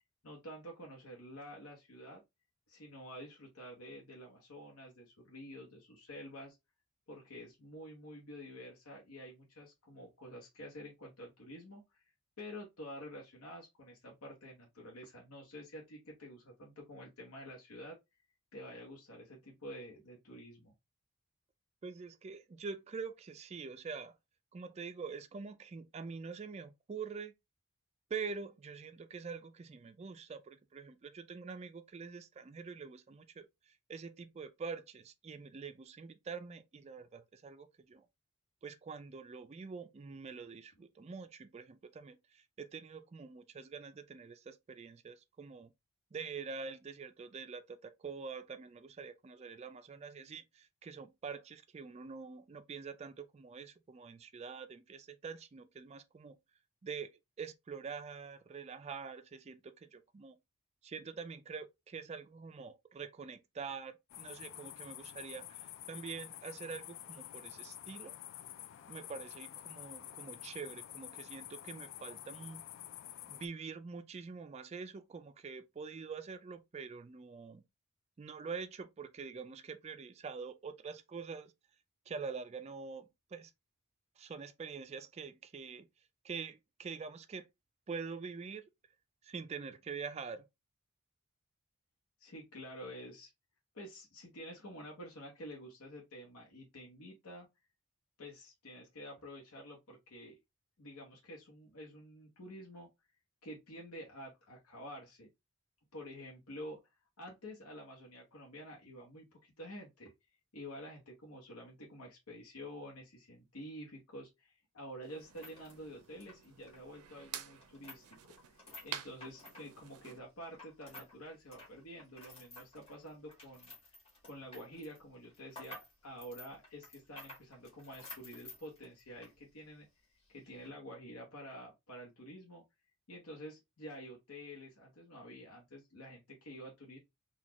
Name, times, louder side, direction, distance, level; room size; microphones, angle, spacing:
voice 1, 0.2-2.2 2.7-6.6 7.1-12.0 12.4-18.0 18.5-20.7 92.2-93.3 93.7-97.5 98.2-100.4 100.8-102.9 103.4-105.3 105.9-106.8 107.2-110.1 110.5-123.7 124.2-129.9 130.3-132.6 133.1-137.0, equal, 80° left, 1.0 m, -49 dB
voice 2, 21.8-24.1 24.5-27.3 28.1-33.5 33.9-38.1 38.6-45.7 46.1-56.4 56.8-57.1 57.4-60.4 60.8-68.1 68.9-72.6 73.3-77.6 78.2-81.5 82.1-83.5 84.2-85.9 86.2-87.5 87.9-88.7 89.2-90.5, right 5 dB, 30° right, 0.3 m, -45 dB
sound 1, 64.1-73.5, left 12 dB, 60° left, 0.3 m, -49 dB
sound 2, 115.0-120.2, right 9 dB, 90° right, 0.5 m, -50 dB
sound 3, 115.2-121.1 121.4-129.4 129.7-129.8 130.4-130.7, left 2 dB, 25° left, 1.5 m, -53 dB
4.0 x 2.3 x 2.9 m
head